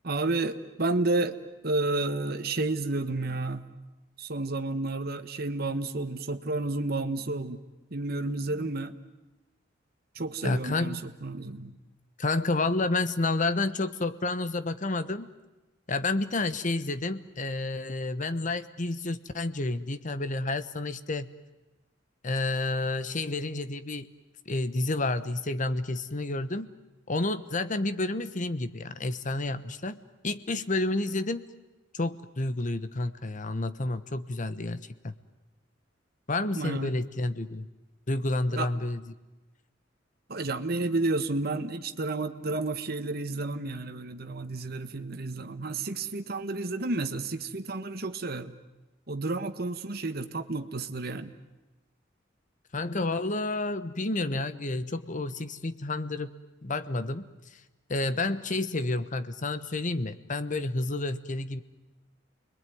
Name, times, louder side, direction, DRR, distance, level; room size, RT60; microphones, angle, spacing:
voice 1, 0.0-1.4 1.6-3.6 4.2-7.6 7.9-8.9 10.1-11.8 36.5-36.9 38.5-38.7 40.3-48.5 49.1-51.3, right 2 dB, 55° right, 8 dB, 1.5 m, -31 dB
voice 2, 10.4-11.0 12.2-15.3 15.9-21.3 22.2-24.1 24.5-26.7 27.1-30.0 30.2-31.4 31.9-35.1 36.3-37.7 38.1-39.1 52.7-56.3 56.6-57.6 57.9-61.6, left 2 dB, 45° left, 11 dB, 1.1 m, -30 dB
29.5 x 21.5 x 9.4 m, 1.1 s
head